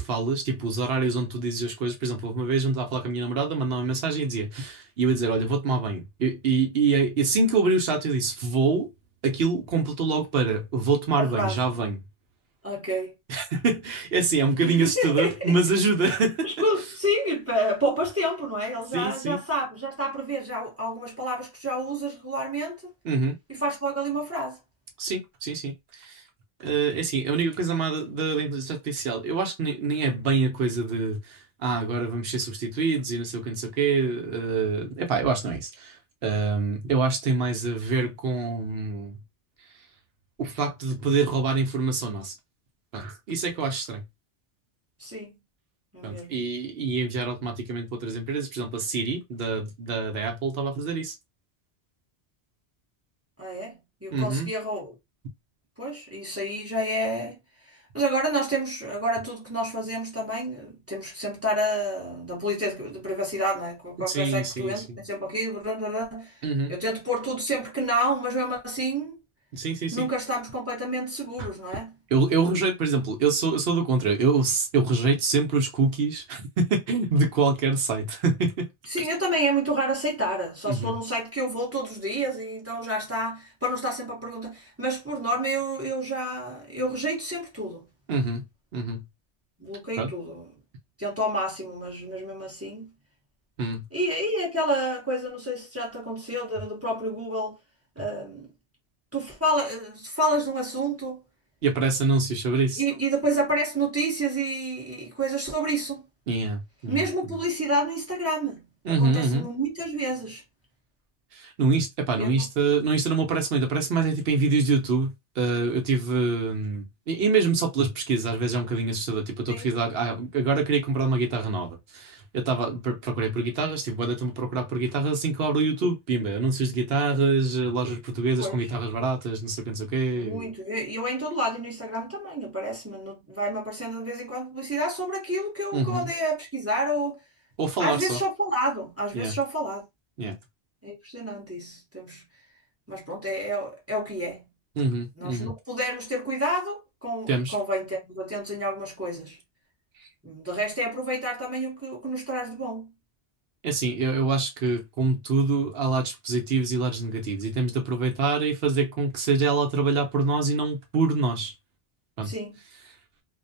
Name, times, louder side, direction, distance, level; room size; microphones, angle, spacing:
voice 1, 0.0-8.9 9.2-12.0 13.3-16.5 18.9-19.4 23.0-23.3 25.0-26.2 26.6-39.2 40.4-42.3 42.9-44.0 46.0-51.1 54.1-54.5 64.1-65.0 66.4-66.7 69.5-70.1 71.4-71.5 72.1-78.7 79.0-79.1 80.7-81.0 88.1-88.5 88.7-89.0 90.0-90.1 93.6-93.9 101.6-102.8 106.3-107.4 108.8-109.4 111.3-115.1 115.4-130.5 135.7-136.1 137.6-138.2 139.1-139.4 140.2-140.4 144.8-145.5 147.3-147.5 153.6-161.5 162.2-162.3, right 4 dB, 65° right, 0.8 m, -25 dB
voice 2, 11.2-11.7 12.6-13.1 14.6-15.5 16.4-22.9 23.5-24.6 34.1-34.4 45.0-45.4 45.9-46.5 53.4-55.0 55.8-57.4 57.7-66.4 66.7-69.2 69.9-71.9 78.9-87.9 89.6-90.5 91.0-92.9 93.9-97.6 98.0-98.5 99.1-101.2 102.8-106.0 106.9-110.4 112.2-112.4 119.5-119.7 128.4-128.6 130.1-137.2 137.8-139.8 140.8-142.2 142.9-144.5 145.2-149.4 150.2-152.9 162.2-162.6, right 1 dB, 15° right, 0.8 m, -29 dB
2.4 x 2.1 x 2.6 m
omnidirectional pair, 1.1 m